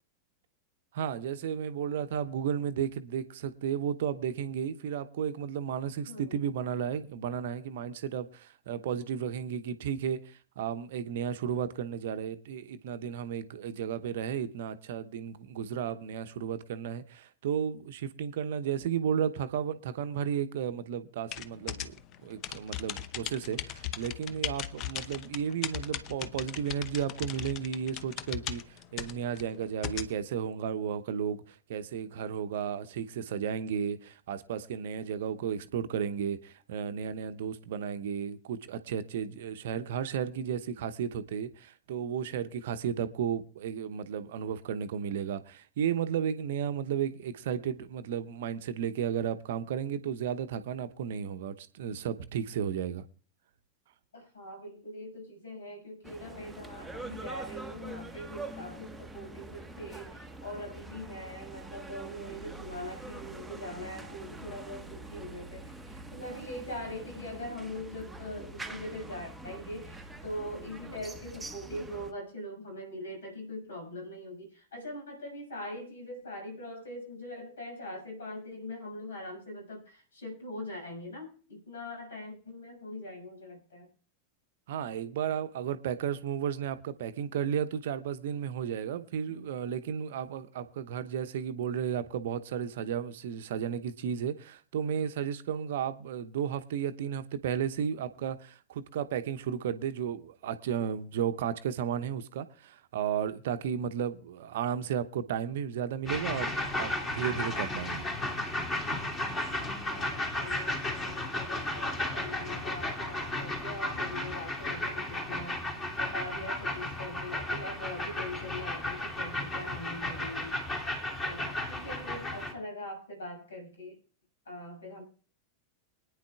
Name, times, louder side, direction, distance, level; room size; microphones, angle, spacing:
voice 1, 0.9-21.9 22.2-31.4 31.7-53.0 84.7-108.1, right 8 dB, 55° right, 0.9 m, -33 dB
voice 2, 6.1-6.4 54.1-83.9 88.8-89.5 109.9-120.6 121.2-124.0 124.5-125.0, left 1 dB, 65° left, 6.4 m, -42 dB
sound 1, 21.3-30.2, left 11 dB, 35° left, 0.8 m, -38 dB
sound 2, 56.0-72.1, right 2 dB, 5° right, 1.2 m, -44 dB
sound 3, 106.1-122.5, left 1 dB, 20° left, 2.8 m, -34 dB
24.5 x 9.8 x 2.4 m
figure-of-eight pair, 90°, 0 cm